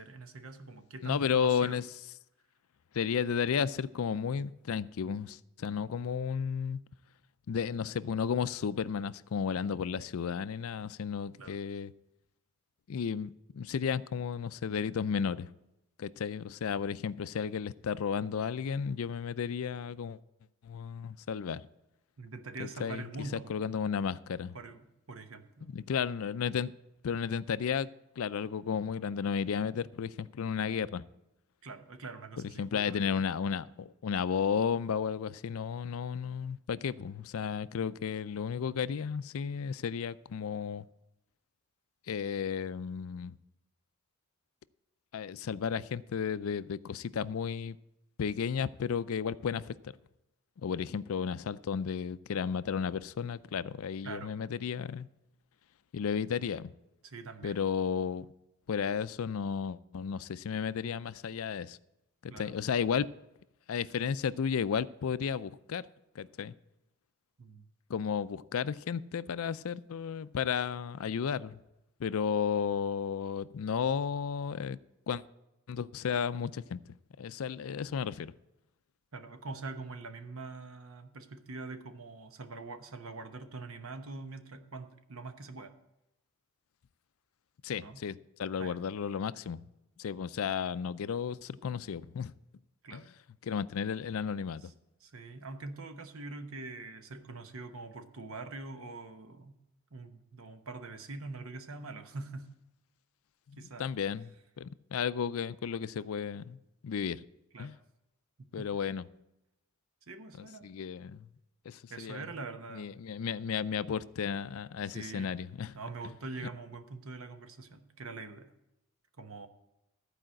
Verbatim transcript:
En ese caso, como qué tan No, pero en invasivo. es- sería, trataría de ser como muy tranquilo. O sea, no como un. De, no sé, pues no como Superman, así como volando por la ciudad ni nada, sino Claro. que. Y serían como, no sé, delitos menores. ¿Cachai? O sea, por ejemplo, si alguien le está robando a alguien, yo me metería como, como a salvar. Intentaría salvar el ¿Cachai? Quizás mundo, colocándome una máscara. por, por ejemplo. Y claro, no, no inten- pero no intentaría, claro, algo como muy grande. No me iría a meter, por ejemplo, en una guerra. Claro, eh, claro, una Por cosa ejemplo, tipo, hay de tener una, una, una bomba o algo así. No, no, no. ¿Para qué, po? O sea, creo que lo único que haría, sí, sería como eh, eh, salvar a gente de, de- de cositas muy pequeñas, pero que igual pueden afectar. O, por ejemplo, un asalto donde quieran matar a una persona, claro, ahí yo me claro, metería y lo evitaría. sí, también, Pero fuera de eso, no, no sé si me metería más allá de eso. ¿Cachai? O claro. sea, igual, a diferencia tuya, igual podría buscar, ¿cachai? Mm. Como buscar gente para hacer, para ayudar, pero no eh, cuando sea mucha gente. Eso, eso me refiero. Claro, es como sea como en la misma perspectiva de cómo salvaguar- salvaguardar tu anonimato mientras, cuan- lo más que se pueda, ¿o Sí, no? sí, Ah, ya, salvaguardarlo lo máximo. Sí, pues, o sea, no quiero ser conocido. claro. Quiero mantener el, el anonimato. Sí, aunque en todo caso yo creo que ser conocido como por tu barrio o un, o un par de vecinos no creo que sea malo. Quizá, También, pero algo que, con lo que se puede vivir. claro. Pero bueno, Sí, pues eso era. así que eso Eso era sería la verdad. mi, mi, mi- mi- mi aporte a, a ese Sí, escenario. no, me gustó, llegamos a un buen punto de la conversación, que era la idea. Como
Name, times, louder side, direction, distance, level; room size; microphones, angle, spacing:
voice 1, 0.0-1.8 11.4-11.6 22.2-23.5 24.5-25.7 31.6-33.2 54.0-54.3 57.0-57.6 62.3-62.6 67.4-67.6 79.1-85.7 87.7-88.0 88.6-88.8 92.8-93.1 94.6-94.7 95.0-99.6 99.9-102.5 103.6-103.8 107.5-107.8 108.4-108.7 110.1-110.7 111.9-113.0 114.9-115.4 115.7-118.5 119.2-119.5, right 3 dB, 70° right, 1.1 m, -44 dB
voice 2, 1.0-1.8 2.9-6.8 7.5-11.9 12.9-15.5 16.0-20.2 20.6-21.6 22.8-23.0 23.5-24.6 25.7-26.7 27.0-27.9 28.2-31.0 32.6-40.8 42.1-43.4 45.1-47.8 48.2-49.8 50.6-55.1 55.9-56.7 57.4-58.3 58.7-61.8 62.2-63.1 63.7-65.9 66.2-66.5 67.9-71.6 72.0-74.8 75.1-75.2 75.7-76.8 77.2-78.3 87.6-89.6 90.0-92.3 92.9-93.0 93.4-94.7 103.5-104.3 104.6-106.6 106.8-107.2 107.6-107.7 108.5-109.0 110.6-111.3 111.7-112.2 112.7-115.7, left 7 dB, 75° left, 0.4 m, -33 dB
14.0 x 4.9 x 7.6 m
head